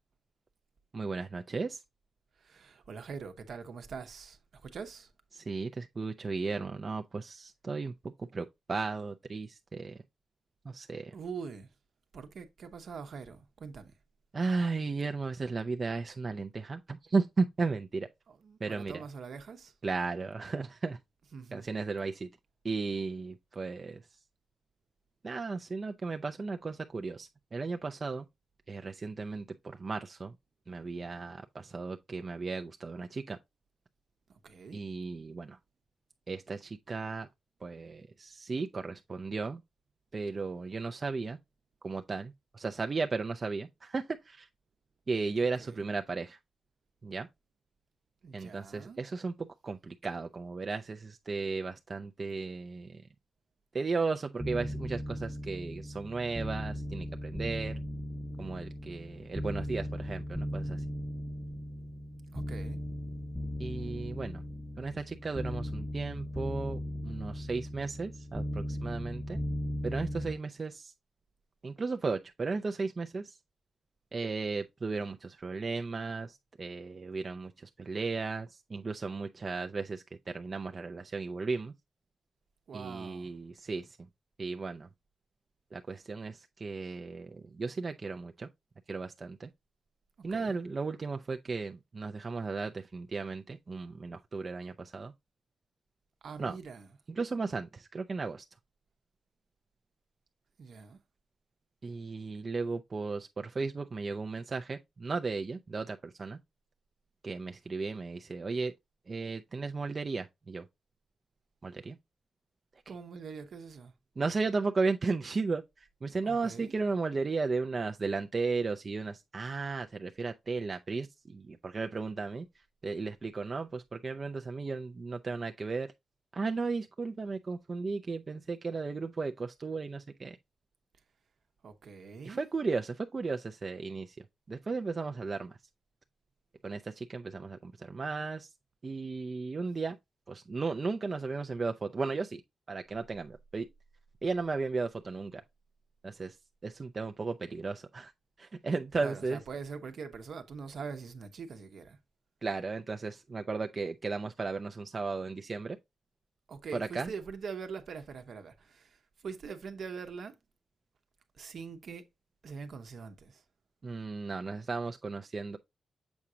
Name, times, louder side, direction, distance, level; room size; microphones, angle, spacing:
voice 1, 0.9-1.8 5.3-7.9 8.2-10.0 10.7-11.1 14.3-18.1 18.6-19.0 19.8-21.0 21.5-22.3 22.6-24.0 25.2-28.3 28.7-30.3 30.7-33.4 34.7-35.6 36.3-37.3 37.6-39.6 40.1-41.4 41.8-44.5 45.1-46.4 47.0-47.3 48.3-53.0 53.7-57.7 58.4-60.8 63.6-64.4 64.8-69.4 69.8-70.9 71.6-73.4 74.1-81.7 82.7-83.9 84.4-84.9 85.7-88.5 88.9-89.5 90.2-95.1 96.4-96.6 97.2-98.4 101.8-106.4 107.2-108.7 109.1-110.6 111.6-112.0 114.2-115.6 116.0-122.5 122.8-125.9 126.3-130.4 132.2-134.2 134.5-135.6 136.6-138.5 138.8-140.0 140.3-142.4 142.7-143.7 144.2-145.4 146.0-146.3 146.6-148.1 148.4-149.4 152.4-155.8 156.7-157.1 163.8-165.6, right 4 dB, 45° right, 0.5 m, -35 dB
voice 2, 2.4-5.1 11.1-11.7 12.1-13.9 18.3-19.7 21.3-21.8 34.4-34.8 45.5-45.8 48.2-49.0 62.3-62.8 82.7-83.3 90.3-90.6 96.2-96.9 100.6-101.0 112.9-113.9 116.2-116.7 131.6-132.4 149.0-152.0 156.5-160.4 161.4-162.1 162.4-163.4, right 5 dB, 75° right, 1.0 m, -43 dB
sound 1, 54.4-70.3, equal, ahead, 0.7 m, -37 dB
7.2 x 4.9 x 2.7 m
cardioid pair, 65°, 0 cm